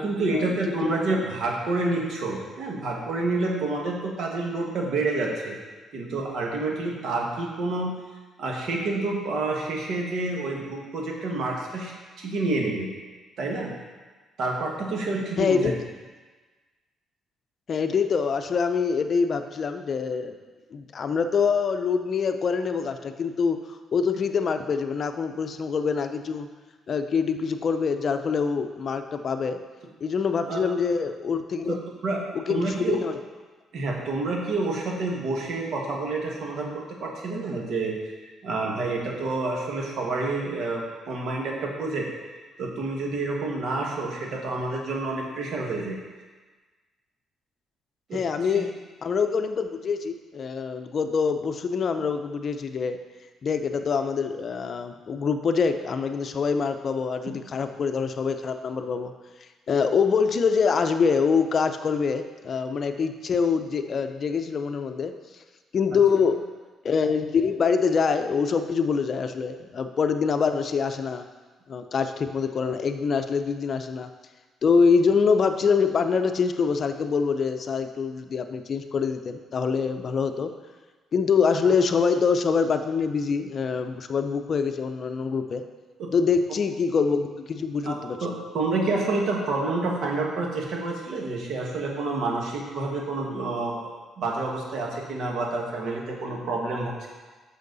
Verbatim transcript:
কিন্তু এটাতে তোমরা যে ভাগ করে নিচ্ছ, হ্যাঁ, ভাগ করে নিলে তোমাদের তো কাজের লোডটা বেড়ে যাচ্ছে, কিন্তু আলটিমেটলি তার কি কোনো সে কিন্তু শেষে যে ওই গ্রুপ প্রজেক্টের মার্কসটা ঠিকই নিয়ে নেবে, তাই না? তার পার্টটা তো সে ঠিক হ্যাঁ এটাই তো আসলে আমি এটাই ভাবছিলাম যে আমরা তো লোড নিয়ে করে নেব কাজটা, কিন্তু ও তো ফ্রিতে মার্ক পেয়ে যাবে, না কোনো পরিশ্রম করবে না কিছু ক্রিয়েটিভ কিছু করবে, যার ফলে ও মার্কটা পাবে। এই জন্য ভাবছিলাম যে ওর থেকে ওকে হ্যাঁ তোমরা কি ওর সাথে বসে কথা বলে এটা সমাধান করতে পারছিলে না যে ভাই এটা তো আসলে সবারই কম্বাইন্ড একটা প্রজেক্ট, তো তুমি যদি এরকম না আসো সেটা তো আমাদের জন্য অনেক প্রেশার হয়ে যায়। হ্যাঁ আমি আমরা ওকে অনেকবার বুঝিয়েছি, গত পরশু দিনও আমরা ওকে বুঝিয়েছি যে দেখ এটা তো আমাদের গ্রুপ প্রজেক্ট, আমরা কিন্তু সবাই মার্ক পাবো, আর যদি খারাপ করি তাহলে সবাই খারাপ নাম্বার পাবো। ও বলছিল যে আসবে, ও কাজ করবে, মানে একটা ইচ্ছে ও জেগেছিল মনের মধ্যে, কিন্তু যদি বাড়িতে যায় ও সব কিছু বলে যায়, আসলে পরের দিন আবার সে আসে না, কাজ ঠিক মতো করে না, একদিন আসলে দুই দিন আসে না। তো এই জন্য ভাবছিলাম যে পার্টনারটা চেঞ্জ করবো, স্যারকে বলবো যে স্যার একটু যদি আপনি চেঞ্জ করে দিতেন তাহলে ভালো হতো, কিন্তু আসলে সবাই তো সবার পার্টনার নিয়ে বিজি, সবাই বুক হয়ে গেছে অন্যান্য গ্রুপে, তো দেখছি কি করবো, কিছু বুঝে উঠতে পারছি। তোমরা কি আসলে তার প্রবলেমটা ফাইন্ড আউট করার চেষ্টা করেছিলে যে সে আসলে কোনো মানসিকভাবে কোনো বাজে অবস্থায় আছে কিনা, বা তার ফ্যামিলিতে কোনো প্রবলেম হচ্ছে?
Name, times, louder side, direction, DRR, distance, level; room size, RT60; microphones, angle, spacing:
voice 1, 0.0-5.6 5.9-7.9 8.4-12.9 13.4-13.7 14.4-15.7 30.5-30.7 31.7-32.2 32.5-33.0 33.7-38.0 38.2-42.0 42.6-46.0 48.1-48.2 48.5-48.6 57.3-57.4 87.8-93.9 94.2-97.1, right 2 dB, 70° right, -1 dB, 1.7 m, -28 dB
voice 2, 15.4-15.7 17.7-20.3 20.7-23.6 23.9-26.5 26.9-29.6 30.0-31.8 32.5-33.2 48.1-48.7 49.0-53.0 53.4-59.1 59.7-65.1 65.7-66.4 66.8-71.2 71.7-74.1 74.6-80.5 81.1-85.6 86.1-88.2, left 5 dB, 50° left, 8 dB, 0.5 m, -25 dB
8.1 x 6.3 x 4.0 m, 1.3 s
cardioid pair, 90°, 0 cm